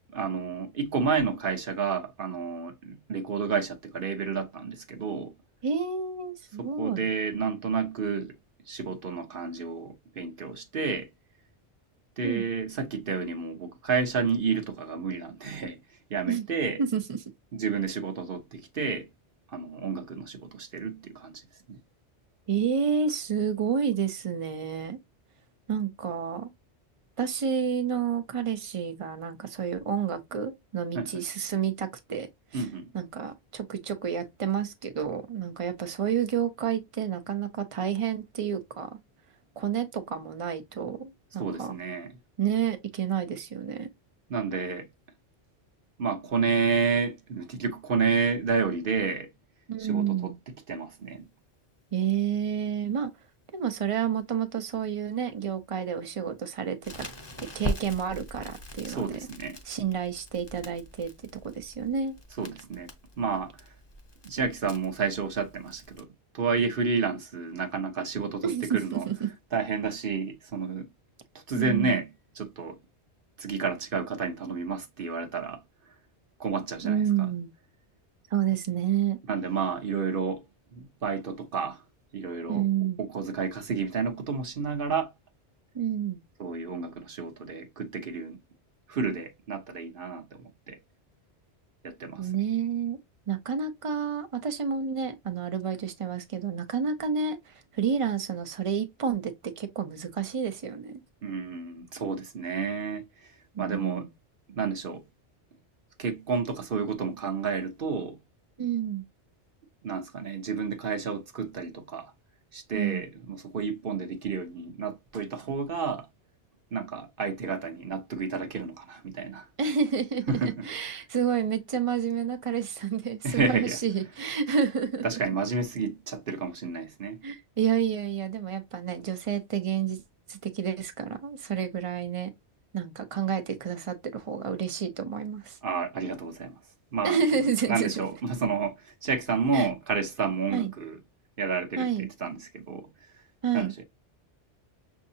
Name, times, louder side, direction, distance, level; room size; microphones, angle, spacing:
voice 1, 0.1-5.3 6.6-8.3 8.7-11.1 12.2-15.8 16.1-16.8 17.5-19.1 19.5-21.4 21.7-21.8 30.9-31.2 32.5-32.9 41.4-42.1 44.3-44.9 46.0-49.3 49.8-50.3 50.7-51.2 58.9-59.6 62.4-62.9 63.2-63.5 64.2-66.1 66.3-69.1 69.5-70.9 71.5-72.1 72.4-72.8 73.4-75.6 76.4-77.0 79.3-80.4 80.7-81.8 82.1-82.7 83.0-85.1 86.4-88.4 88.9-90.8 91.8-92.3 101.2-103.3 103.6-104.1 104.5-105.0 106.0-108.2 109.8-112.1 112.5-116.1 116.7-119.5 120.3-120.6 123.2-123.8 125.0-127.2 135.6-136.6 136.9-137.2 137.7-141.0 141.4-141.9 142.2-142.9 143.5-143.8, right 5 dB, 55° right, 0.9 m, -30 dB
voice 2, 5.6-7.1 12.2-12.4 16.3-16.5 16.8-17.2 22.5-25.0 25.7-26.5 27.2-32.3 32.5-32.7 32.9-38.9 39.6-41.7 42.4-43.9 49.7-50.4 51.9-53.1 53.5-57.1 57.5-59.1 59.6-61.1 61.4-62.1 68.4-69.3 71.5-71.9 76.8-77.5 78.3-79.2 82.5-83.0 85.7-86.2 92.2-93.0 93.3-101.0 103.5-104.1 108.6-109.0 112.7-113.1 119.6-125.0 127.2-130.0 130.3-132.3 132.7-135.6 137.0-137.9 139.5-139.7 140.5-140.7 141.8-142.1 143.4-143.7, right 7 dB, 35° right, 0.6 m, -29 dB
Crackle, 56.8-66.0, equal, 25° left, 0.9 m, -41 dB
6.3 x 2.7 x 2.7 m
omnidirectional pair, 1.2 m